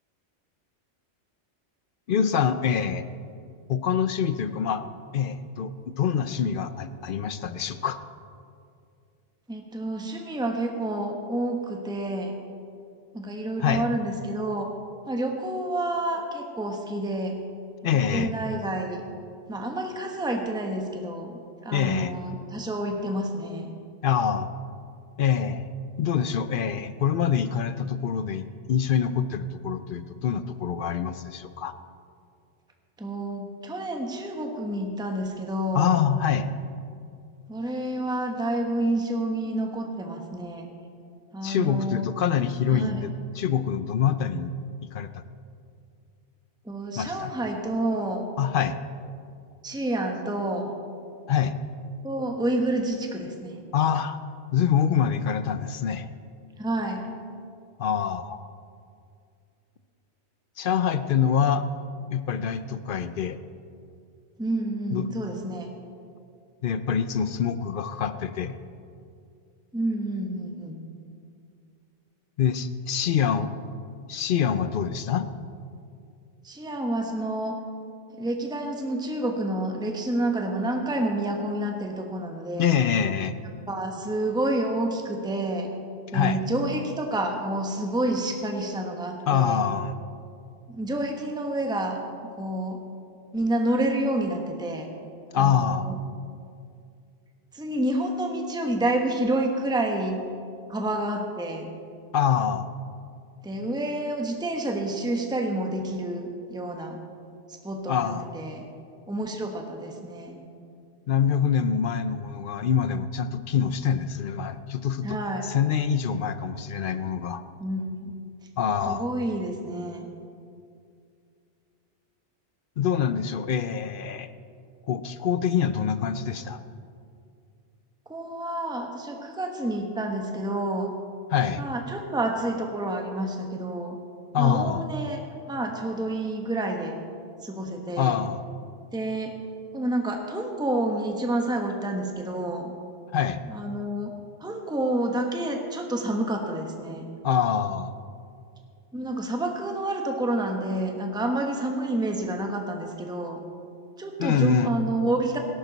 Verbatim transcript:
ゆうさん、えー、他の趣味というか、まあ、えーと、どんな趣味があ、ありましたでしょうか？えっと、趣味は結構多くて、なんかいろいはい。ろあるんですけど、まあ、旅行は結構好きで、国内え外、まああんまり数は行ってないですけど、ー、あの、え多少行ってますね。ー、あー、えー、どうでしょう？えー、これまで行かれたところで印象に残っているところというと、どんなところがありますでしょうか？と、去年中国に行ったんですけど、ああー、はい。これはだいぶ印象に残ってますね。あ中国というとの、かなり広いんで、はい。中国のどのあたりに行かれたとました？上海とあ、はい。西安と、はい。とウイグル自治区ですね。ああ、ずいぶん奥まで行かれたんですね。はい。ああ。上海っていうのは、やっぱり大都会で、うんうん、そうどですね。で、やっぱりいつもスモークがかかってて、うんうんうんうん。で、シシアン、シアンはどうでした？シアンはその、歴代のその中国の歴史の中でも何回も都になってるところなのえで、やっえ、ぱすごい大きくて、で、はい。城壁とかもすごいしっかりしたのがあって、あ城壁の上が、こう、みんな乗れるようになってて、あの、あ、普通に日本の道よりだいぶ広いくらい幅があって、あで、上を自転車で一周したりもできるようなスポットあ、になってああ、て、面白かったですね。何百年も前のものが今でもちゃんと機能してんですね。まあ、ひょっとするとはい。千年以上前かもしれないものが。うん。すああ、ごいですね。どうなんでしょう。ええ、こう、気候的にはどんな感じでした？ここは、私はくがつに行ったんですけど、はい。まあ、ちょっと暑いところはありましたけど、まあ、おおむあね、まあ、ちょうどいいぐらいで過ごせて、あ、あで、でもなんか、敦煌に一番最後行ったんですけど、あ、はい。あの、敦煌だけちょっと寒かったですね。あなんか砂漠のあるところなんで、なんかあんまり寒いイメージがなかったんですけど、ちょっあ、うんとじょ、うん。あの、降り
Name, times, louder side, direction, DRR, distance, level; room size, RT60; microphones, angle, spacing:
voice 1, 2.1-3.0 3.7-4.8 5.1-8.0 13.6-13.8 17.8-18.3 21.7-22.1 24.0-24.5 25.2-25.7 26.0-31.7 35.7-36.5 41.4-45.1 47.0-47.3 48.4-48.8 51.3-51.6 53.7-54.2 54.5-56.1 57.8-58.5 60.6-61.6 62.1-63.4 64.9-65.0 66.6-68.5 72.4-73.5 74.1-75.3 82.6-83.3 86.1-86.4 89.3-90.0 95.3-95.9 102.1-102.7 107.9-108.3 111.1-115.2 115.4-117.4 118.6-119.1 122.8-124.3 124.9-126.6 131.3-131.6 134.3-134.9 138.0-138.4 143.1-143.4 147.2-147.9 154.2-154.7, left 8 dB, 60° left, 11 dB, 0.6 m, -25 dB
voice 2, 9.5-12.3 13.1-14.7 15.1-17.4 17.9-19.0 19.5-21.3 21.6-23.8 33.0-36.0 37.5-40.7 41.3-42.0 42.7-43.1 46.6-48.3 49.6-50.7 52.0-53.6 56.6-57.0 64.4-65.7 69.7-70.8 76.4-77.6 78.1-82.8 83.7-85.7 86.1-89.6 90.7-92.0 92.4-92.8 93.3-94.9 95.3-96.0 97.5-100.2 100.7-101.7 103.4-107.0 107.5-108.6 109.1-110.4 115.0-115.4 117.6-118.1 118.8-120.1 128.1-130.9 131.6-134.0 134.4-135.2 135.5-137.0 137.4-138.2 138.9-139.3 139.7-142.7 143.5-144.1 144.4-147.1 148.9-153.4 154.0-155.4, right 1 dB, 5° right, 3 dB, 1.0 m, -29 dB
18.0 x 11.0 x 4.0 m, 2.4 s
omnidirectional pair, 1.2 m